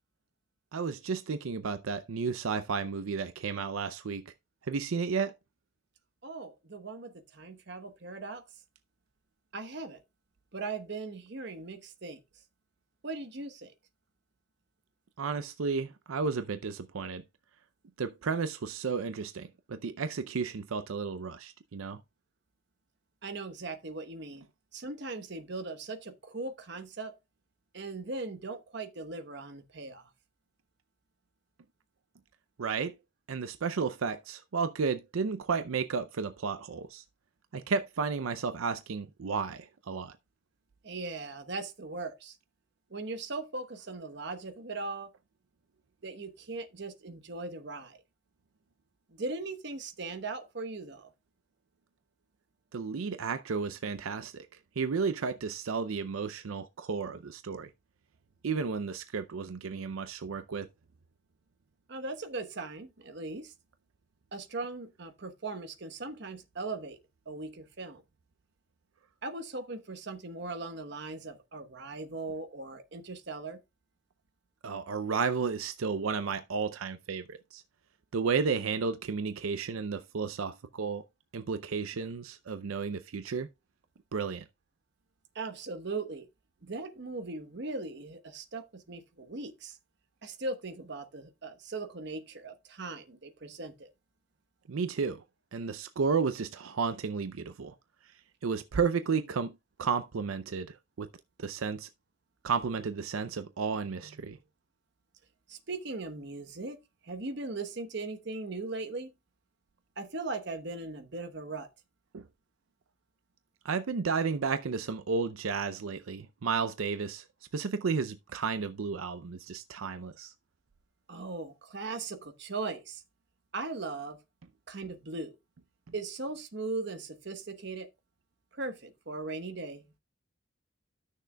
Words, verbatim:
I was just thinking about that new sci-fi movie that came out last week. Have you seen it yet? Oh, the one with the time travel paradox? I haven't, but I've been hearing mixed things. What did you think? Honestly, I was a bit disappointed. The premise was so interesting, but the execution felt a little rushed, you know? I know exactly what you mean. Sometimes they build up such a cool concept and then don't quite deliver on the payoff. Right? And the special effects, while good, didn't quite make up for the plot holes. I kept finding myself asking why a lot. Yeah, that's the worst. When you're so focused on the logic of it all that you can't just enjoy the ride. Did anything stand out for you, though? The lead actor was fantastic. He really tried to sell the emotional core of the story, even when the script wasn't giving him much to work with. Oh, that's a good sign, at least. A strong uh, performance can sometimes elevate a weaker film. I was hoping for something more along the lines of Arrival or Interstellar. Oh, Arrival is still one of my all-time favorites. The way they handled communication and the philosophical implications of knowing the future, brilliant. Absolutely. That movie really uh, stuck with me for weeks. I still think about the uh, cyclical nature of time they presented. Me too. And the score was just hauntingly beautiful. It was perfectly com- complemented with the sense, complemented the sense of awe and mystery. Speaking of music, have you been listening to anything new lately? I feel like I've been in a bit of a rut. I've been diving back into some old jazz lately. Miles Davis, specifically his Kind of Blue album, is just timeless. Oh, classical choice. I love Kind of Blue. It's so smooth and sophisticated. Perfect for a rainy day.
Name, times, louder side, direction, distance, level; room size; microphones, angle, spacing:
voice 1, 0.7-4.2 4.7-5.3 15.2-17.2 18.0-22.0 32.6-32.9 33.3-37.0 37.5-40.1 52.7-54.5 54.8-57.7 58.4-60.7 74.6-77.6 78.1-81.0 81.3-83.5 84.1-84.4 94.7-95.2 95.5-97.7 98.4-99.5 99.8-100.7 101.0-101.1 101.4-101.9 102.4-104.4 112.1-112.2 113.6-117.2 117.5-120.3, right 5 dB, 90° right, 0.5 m, -32 dB
voice 2, 6.2-8.4 9.5-10.0 10.5-12.2 13.0-13.7 23.2-24.4 24.7-27.1 27.7-30.0 40.8-42.4 42.9-45.1 46.0-48.0 49.1-51.1 61.9-63.5 64.3-67.0 67.3-68.0 69.2-73.6 85.3-86.3 86.6-89.8 90.2-93.9 105.5-106.8 107.0-109.1 110.0-111.7 121.1-123.0 123.5-124.2 124.7-125.3 125.9-127.9 128.5-129.8, right 3 dB, 55° right, 1.0 m, -39 dB
14.0 x 6.5 x 2.2 m
head